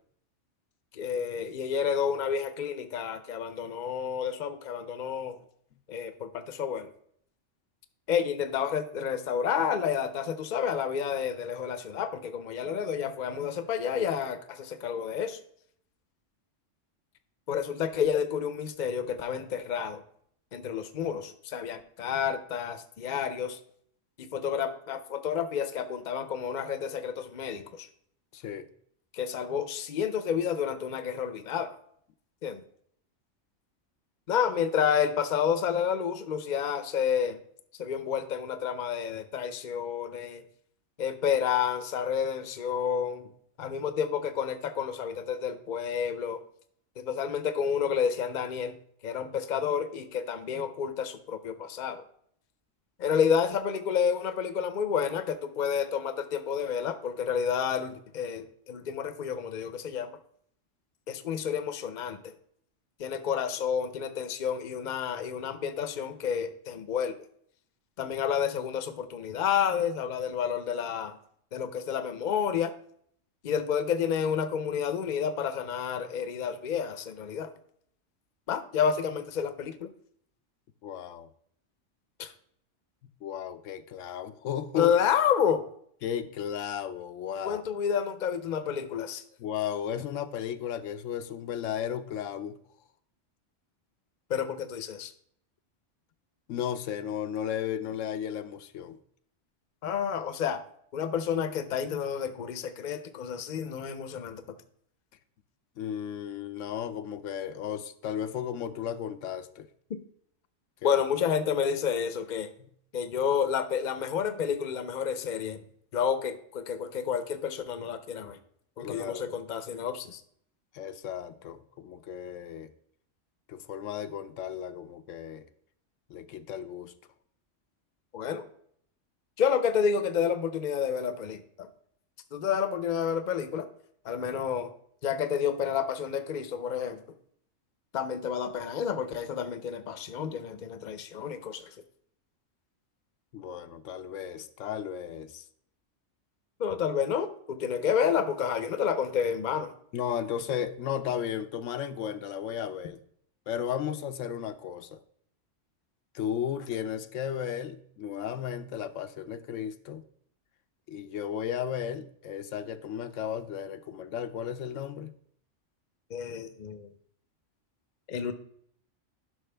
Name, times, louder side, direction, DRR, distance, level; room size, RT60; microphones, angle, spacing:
voice 1, 0.9-5.4 5.9-6.9 8.1-15.4 17.5-20.0 20.5-23.6 24.2-27.9 29.1-31.8 32.4-32.6 34.3-37.4 37.8-40.4 41.0-43.3 43.6-46.4 47.0-48.7 49.0-52.0 53.0-60.2 61.1-62.3 63.0-67.2 68.0-71.2 71.5-72.7 73.4-77.5 78.5-79.9 82.2-82.3 84.8-85.6 87.4-89.2 94.3-95.1 99.8-100.6 100.9-104.4 110.8-112.5 112.9-115.6 115.9-118.4 118.8-120.2 128.1-128.5 129.4-131.7 132.3-133.7 134.0-134.7 135.0-137.0 137.9-141.8 146.6-149.7 166.1-166.9 168.1-168.3, left 7 dB, 45° left, 11 dB, 0.7 m, -30 dB
voice 2, 28.3-28.7 80.8-81.3 83.2-84.9 86.0-87.6 89.4-92.6 96.5-99.0 105.8-109.7 110.8-111.0 118.8-119.4 120.7-122.7 123.5-125.4 126.1-126.9 143.3-145.5 149.9-153.0 153.5-155.0 156.1-160.0 160.9-165.1, left 9 dB, 90° left, 10 dB, 0.9 m, -34 dB
11.0 x 6.0 x 3.4 m, 0.65 s
omnidirectional pair, 1.3 m